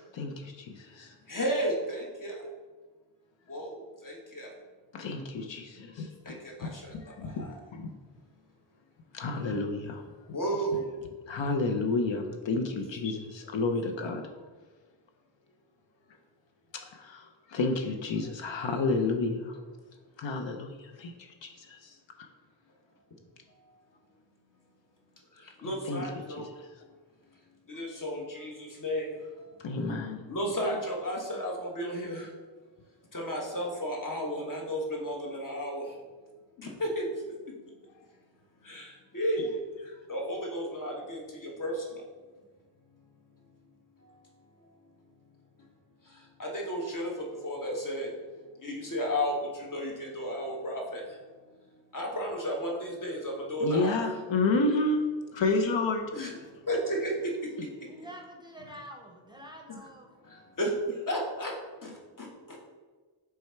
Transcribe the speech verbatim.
Thank you, Jesus. Hey, thank you. Whoa, thank you. Thank you, Jesus. Thank you, hallelujah. Whoa. Hallelujah. Thank you, Jesus. Glory to God. Thank you, Jesus. Hallelujah. Hallelujah. Thank you, Jesus. Little Thank side you, joke. Jesus. Did it so in Jesus' name. Amen. Little side joke. I said I was going to be on here to myself for an hour, and I know it's been longer than an hour. The Holy Ghost know how to get to your personal. I think it was Jennifer before that said, yeah, you see an hour, but you know you can't do an hour prophet. I promise you, one of these days I'm going to do an yeah. hour. Yeah. Mm-hmm. Praise the Lord. You never did an hour that I know.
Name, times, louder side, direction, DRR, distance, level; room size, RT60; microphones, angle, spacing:
voice 1, 0.1-1.1 4.9-7.9 9.1-10.0 11.3-14.2 16.7-19.6 20.2-22.3 25.6-26.0 26.3-26.5 29.6-30.2 53.6-55.0 55.3-56.0, left 3 dB, 75° left, 4 dB, 0.7 m, -31 dB
voice 2, 1.3-2.3 3.5-3.8 4.0-4.5 6.3-6.8 7.4-7.5 10.3-10.9 25.6-26.4 27.7-29.0 30.3-32.3 33.1-35.9 36.6-37.1 38.7-39.5 40.1-41.7 46.4-48.1 48.6-49.3 49.6-51.0 51.9-54.0 56.1-56.4 56.7-57.1 60.6-60.7 61.1-61.5 61.8-61.9 62.2-62.3, equal, 45° left, -1 dB, 1.3 m, -33 dB
voice 3, 57.8-60.1, right 1 dB, 10° right, 1 dB, 0.6 m, -47 dB
6.1 x 3.5 x 4.5 m, 1.4 s
wide cardioid pair, 120°, 45 cm